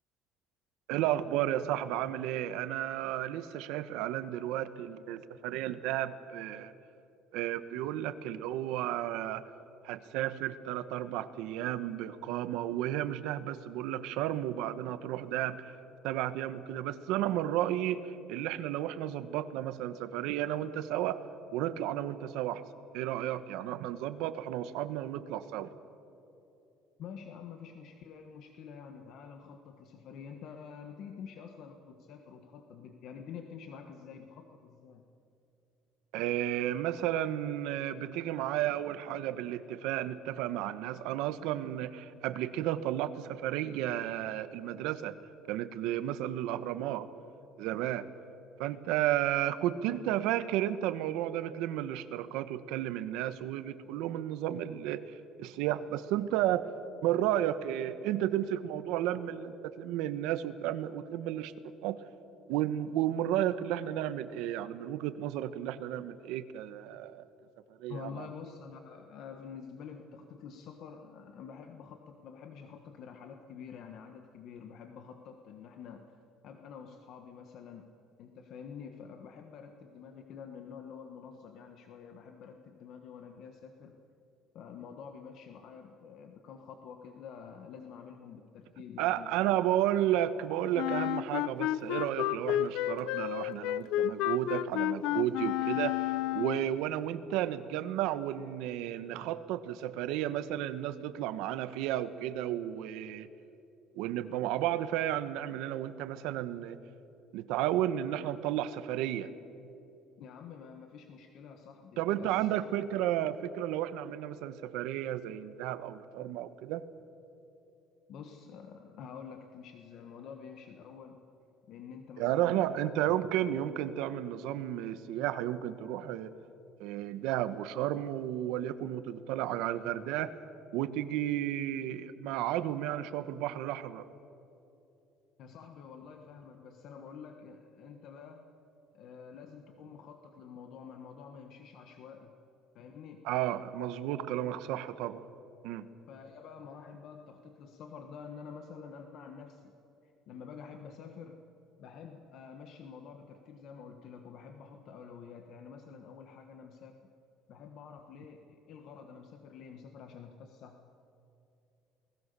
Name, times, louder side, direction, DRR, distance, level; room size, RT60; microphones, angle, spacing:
voice 1, 0.9-6.7 7.3-9.4 9.8-15.8 16.0-21.2 21.5-22.6 22.9-25.7 36.1-45.2 45.5-47.1 47.6-48.1 48.6-56.7 57.0-61.5 61.8-62.0 62.5-67.2 67.8-68.3 89.0-103.3 103.9-106.8 107.3-109.3 112.0-116.8 122.2-126.3 126.8-130.3 130.7-134.1 143.2-145.2 145.6-145.9, right 12 dB, 85° right, 12 dB, 1.2 m, -33 dB
voice 2, 27.0-35.0 67.9-76.2 76.4-77.8 78.2-84.0 84.5-89.6 110.2-112.6 118.1-121.2 121.7-122.8 135.4-138.5 138.9-142.3 142.7-143.2 146.1-149.7 150.0-151.4 151.8-157.0 157.5-160.8, left 6 dB, 50° left, 5 dB, 1.4 m, -48 dB
Wind instrument woodwind instrument, 90.7-96.8, left 14 dB, 80° left, 0.7 m, -31 dB
29.0 x 20.0 x 6.9 m, 2.8 s
cardioid pair, 170°, 0 cm